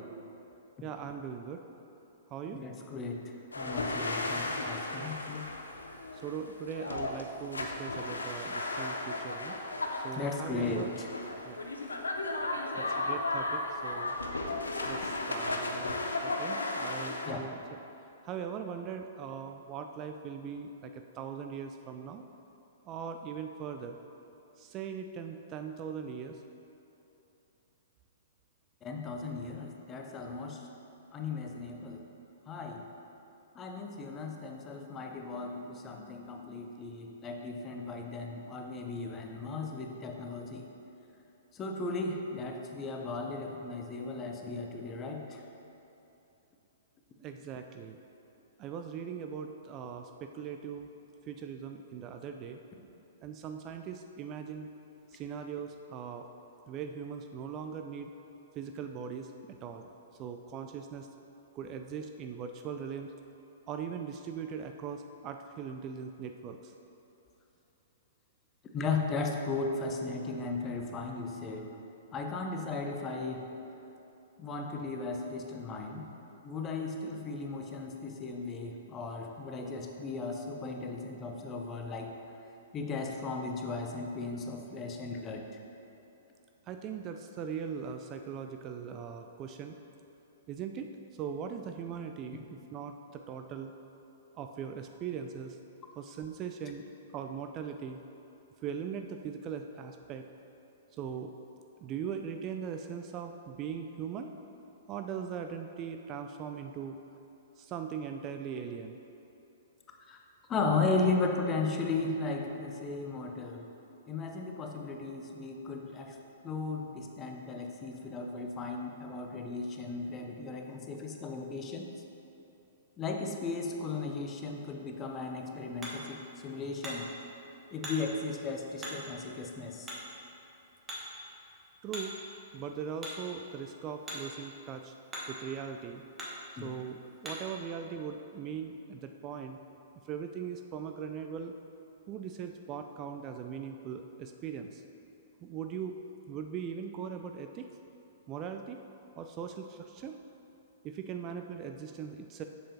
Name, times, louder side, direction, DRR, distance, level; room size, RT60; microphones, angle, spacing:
voice 1, 0.8-1.6 2.3-2.6 5.0-5.1 6.1-9.6 10.0-10.9 11.4-11.6 12.7-14.2 14.8-17.8 18.2-22.2 22.8-24.0 24.6-26.4 47.2-48.0 48.6-50.9 51.2-52.6 53.2-54.7 55.1-56.3 56.7-58.1 58.6-59.9 60.2-61.1 61.5-63.1 63.7-66.7 86.7-89.8 90.5-90.9 91.2-93.7 94.3-95.6 96.0-98.0 98.6-100.2 100.9-101.3 101.8-104.3 104.9-107.0 107.6-109.0 131.8-132.1 132.5-134.9 135.3-136.0 136.6-139.6 140.0-141.5 142.1-144.8 145.4-145.9 146.3-147.7 148.3-148.8 149.2-150.2 150.8-152.4, right 7 dB, 30° right, 6 dB, 0.3 m, -40 dB
voice 2, 2.5-5.5 10.1-11.1 17.3-17.5 28.8-30.6 31.1-32.0 32.5-32.8 33.5-40.7 41.5-45.4 68.7-71.7 72.1-73.5 74.4-76.1 76.4-82.1 82.7-85.6 92.3-92.4 110.1-110.2 110.5-113.7 114.1-116.2 116.4-121.9 123.0-127.1 127.7-129.9 136.6-136.7, left 3 dB, 20° left, 2 dB, 0.7 m, -36 dB
sound 1, 3.5-17.3, left 2 dB, 80° left, 0.6 m, -35 dB
Hammer, 124.9-137.6, equal, 15° right, 1.4 m, -46 dB
7.2 x 7.0 x 2.9 m, 2.9 s
figure-of-eight pair, 115°, 0 cm